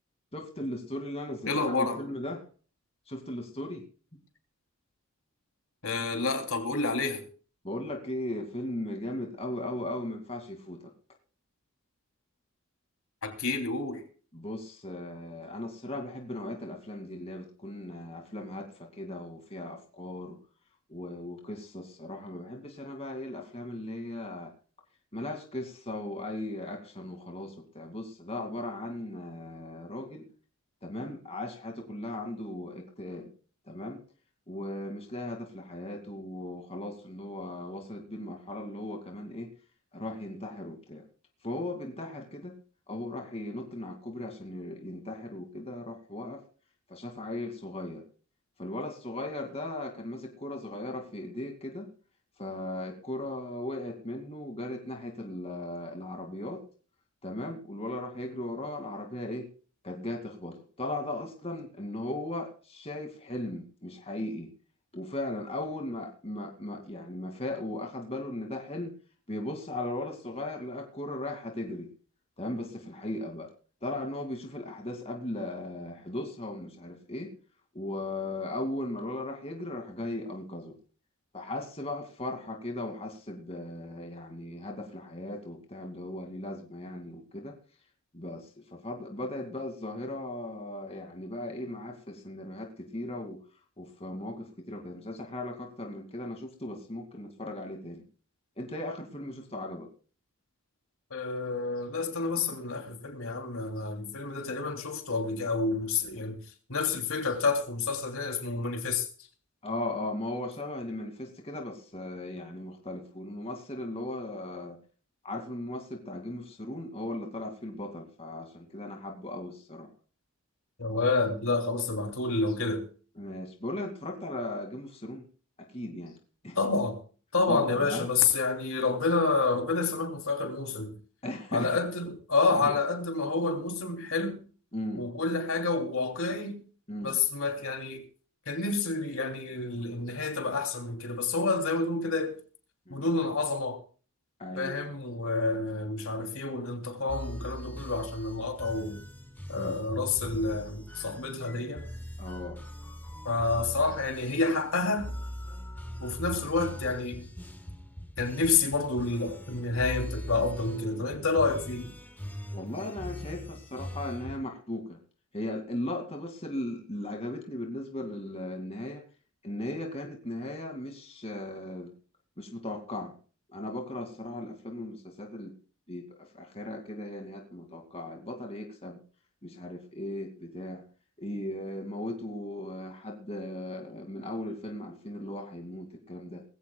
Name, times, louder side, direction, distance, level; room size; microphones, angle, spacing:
voice 1, 0.3-2.4 3.1-3.9 7.6-10.9 14.3-20.4 20.9-24.5 25.1-30.2 30.8-33.3 33.6-34.0 34.5-39.5 39.9-41.0 41.4-42.6 42.9-46.4 46.9-48.0 48.6-51.9 52.4-56.6 57.2-59.5 59.8-64.5 64.9-68.9 69.3-71.9 72.4-73.5 73.8-77.3 77.7-80.7 81.3-87.6 88.1-93.4 93.8-98.0 98.6-99.9 109.6-114.8 115.2-119.9 123.2-125.2 125.7-126.2 126.4-126.6 127.5-128.1 131.2-131.7 132.5-132.7 134.7-135.0 136.9-137.1 142.9-143.0 144.4-144.9 149.6-149.8 152.2-152.6 162.5-165.0 165.3-169.0 169.4-171.9 172.4-173.1 173.5-175.5 175.9-179.0 179.4-180.8 181.2-186.4, left 1 dB, 25° left, 2.4 m, -37 dB
voice 2, 1.5-2.1 5.8-7.2 13.2-14.0 101.1-106.4 106.7-109.1 120.8-122.9 126.5-127.0 127.3-131.0 131.5-134.4 135.0-136.6 137.0-138.0 138.5-142.3 142.9-143.8 144.6-149.0 149.5-151.8 153.2-155.1 156.0-157.3 158.2-161.9, left 3 dB, 70° left, 3.2 m, -29 dB
sound 1, 147.1-164.4, equal, 10° left, 1.0 m, -41 dB
20.5 x 16.0 x 2.3 m
head